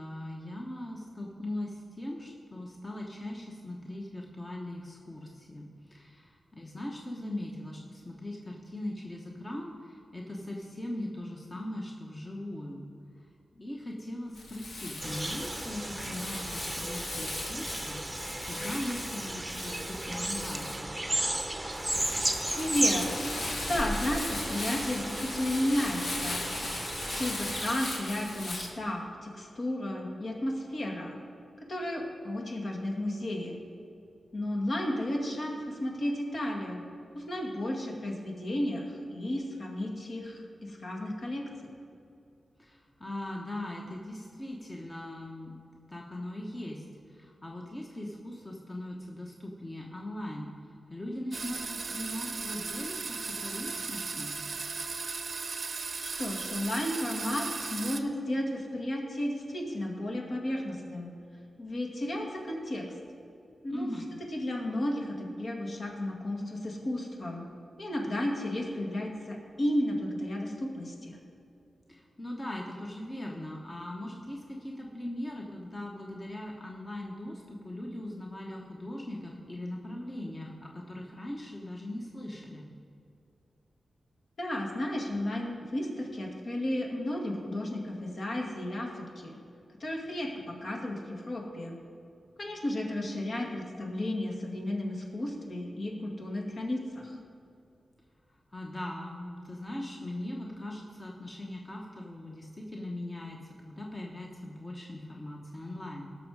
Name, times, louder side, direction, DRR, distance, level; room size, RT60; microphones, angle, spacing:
voice 1, 0.0-12.8 13.5-20.8 42.6-45.6 45.9-50.5 50.9-54.3 63.7-64.1 71.9-82.7 98.5-106.1, left 1 dB, 25° left, -1 dB, 1.1 m, -40 dB
Crumpling crinkling, 14.3-28.7, left 1 dB, 85° left, 2.0 m, -38 dB
sound 1, 15.0-27.8, right 1 dB, 10° right, 0.8 m, -35 dB
voice 2, 22.5-23.3 23.7-26.4 27.1-31.2 31.7-33.6 34.3-36.8 37.1-41.7 56.0-61.1 61.6-62.9 63.6-63.9 64.2-67.4 67.8-71.2 84.4-89.4 89.8-91.8 92.4-97.2, left 1 dB, 60° left, -1 dB, 2.1 m, -33 dB
sound 2, 51.3-58.0, right 4 dB, 55° right, 0.6 m, -36 dB
17.5 x 6.5 x 4.8 m, 2.6 s
wide cardioid pair, 95°, 0 cm